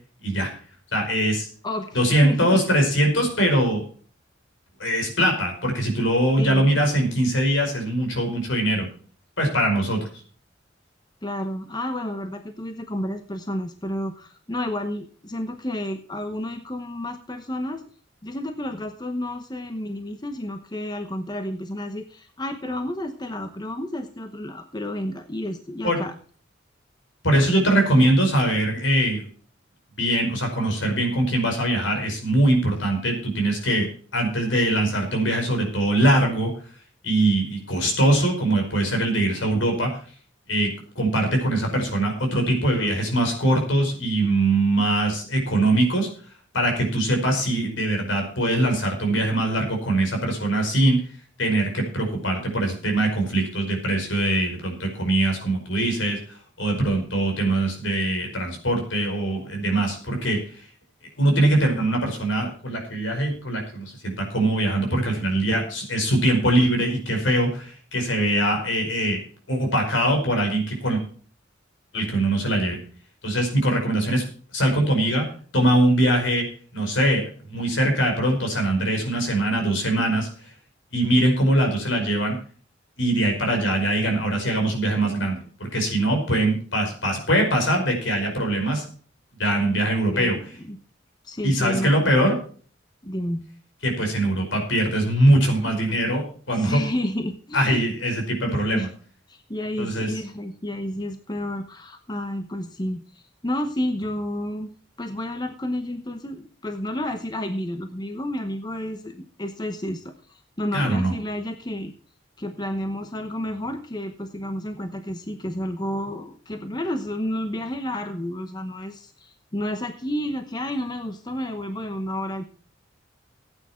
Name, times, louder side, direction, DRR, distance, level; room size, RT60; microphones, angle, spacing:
voice 1, 0.9-1.5 2.0-3.8 4.8-8.9 9.4-10.1 25.8-26.0 27.2-29.3 30.0-33.9 34.1-36.5 37.0-39.9 40.5-40.7 41.0-46.1 46.5-51.0 51.4-60.4 61.2-69.2 69.5-71.0 71.9-72.8 73.2-74.2 74.5-75.2 75.5-76.5 76.7-80.3 80.9-82.4 83.0-88.8 89.4-90.4 91.4-92.4 93.8-96.8 97.5-98.9 99.8-100.1 110.7-111.1, right 1 dB, 80° left, 3 dB, 5.2 m, -22 dB
voice 2, 1.6-2.6 6.4-6.7 11.2-17.8 18.2-26.1 90.1-90.8 91.2-92.1 93.0-93.5 96.5-97.8 98.4-98.9 99.3-104.7 105.0-111.9 112.4-122.4, left 1 dB, 20° left, 7 dB, 0.9 m, -31 dB
15.5 x 9.0 x 4.4 m, 0.43 s
head